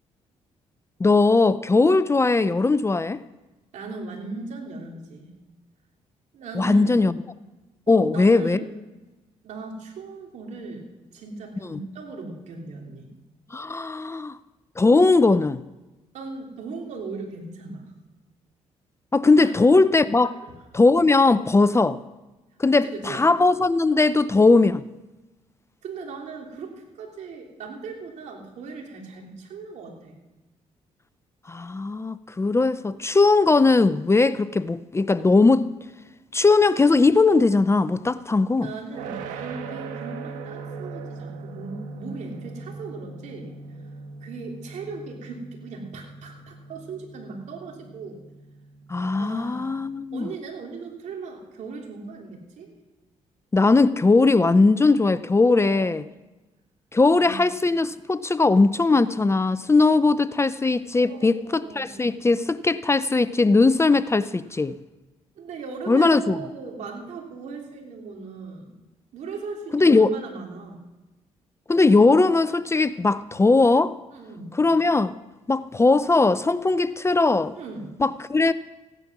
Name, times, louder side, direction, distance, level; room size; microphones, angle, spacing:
voice 1, 1.0-3.2 6.5-7.1 7.9-8.6 13.5-14.4 14.8-15.6 19.1-20.3 20.7-22.0 22.6-24.8 31.5-35.7 36.3-38.7 48.9-50.3 53.5-56.0 56.9-64.8 65.9-66.4 69.7-70.1 71.7-73.9 74.6-75.1 75.5-77.6 78.0-78.5, left 3 dB, 20° left, 0.5 m, -19 dB
voice 2, 3.7-5.3 6.3-7.0 7.9-8.9 9.4-10.9 11.1-13.1 16.1-17.9 19.4-19.6 20.4-20.5 22.7-23.2 25.8-30.2 38.6-43.5 44.2-48.2 49.2-49.8 50.1-52.7 55.6-56.0 57.2-57.6 61.0-62.3 65.4-68.7 69.1-70.8 74.1-74.5 77.5-77.9, right 4 dB, 70° right, 3.2 m, -38 dB
sound 1, 38.9-49.9, right 4 dB, 90° right, 1.6 m, -40 dB
16.0 x 11.0 x 6.0 m
supercardioid pair, 70°, 13 cm